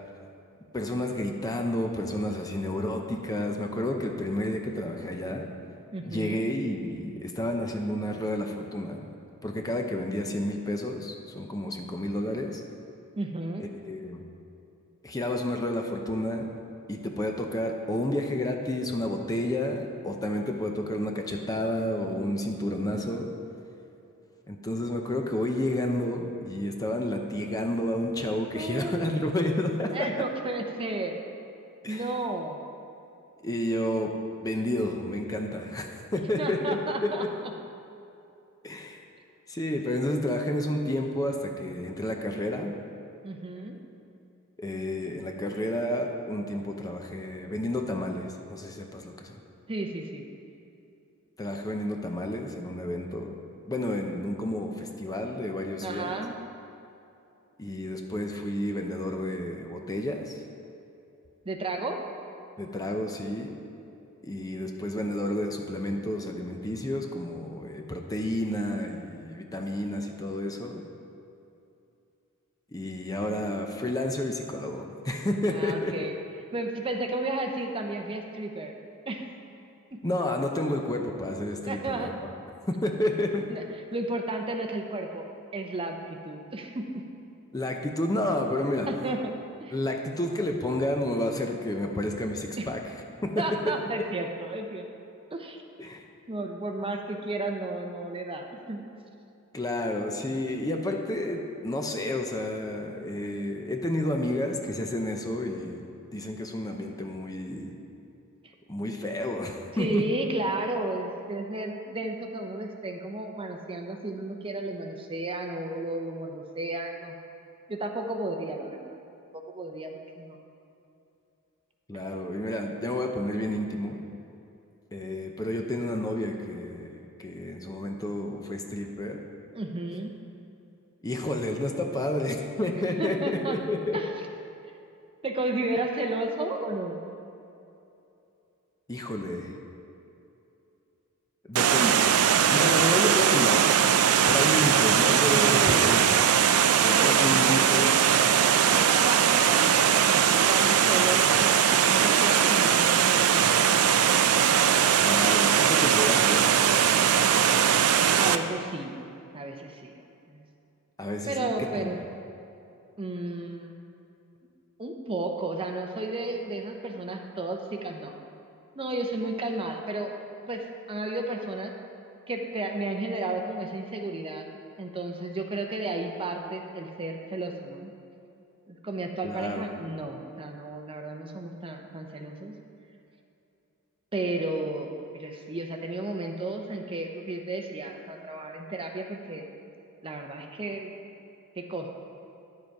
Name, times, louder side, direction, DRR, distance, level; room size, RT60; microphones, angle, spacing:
voice 1, 0.7-5.5 6.1-9.0 9.4-12.6 13.6-14.2 15.0-16.5 16.9-23.3 24.5-30.1 31.8-32.1 33.4-34.1 34.4-35.9 36.1-37.3 38.6-39.0 39.5-42.8 44.6-49.4 51.4-53.3 53.6-56.2 57.6-60.4 62.6-63.6 64.2-70.8 72.7-75.9 80.0-82.2 82.7-83.5 87.5-88.9 89.7-92.8 93.2-93.7 95.8-96.0 99.5-107.7 108.7-110.0 121.9-124.1 124.9-129.2 131.0-134.0 138.9-139.6 141.4-142.1 142.5-143.6 144.3-146.0 146.8-148.0 155.0-156.6 161.0-161.9 179.2-179.7, left 1 dB, 15° left, 3 dB, 0.6 m, -30 dB
voice 2, 5.9-6.4 13.2-13.6 28.5-29.2 29.9-31.2 31.9-32.6 36.4-37.3 43.2-43.8 49.7-50.2 55.8-56.3 61.5-62.0 75.5-76.1 76.5-78.8 79.1-79.3 79.9-80.0 81.7-82.1 83.5-83.6 83.9-85.3 85.5-87.0 88.9-89.2 89.6-89.7 92.6-92.7 93.4-94.9 95.3-95.6 96.3-98.8 109.7-117.2 117.7-118.9 119.3-120.4 129.5-130.1 133.0-133.6 133.9-134.1 135.2-137.0 145.3-145.8 146.9-147.6 148.6-154.0 158.2-159.0 159.3-159.9 160.3-160.4 161.3-162.0 163.0-163.7 164.8-168.2 168.8-170.1 170.5-171.7 172.3-174.4 174.8-177.9 178.7-182.5 184.1-184.9 185.2-189.4 190.0-190.9 191.6-191.9, right 2 dB, 25° right, 4 dB, 0.7 m, -33 dB
Water, 141.6-158.4, right 8 dB, 80° right, 0.4 m, -21 dB
10.5 x 7.6 x 4.7 m, 2.7 s
head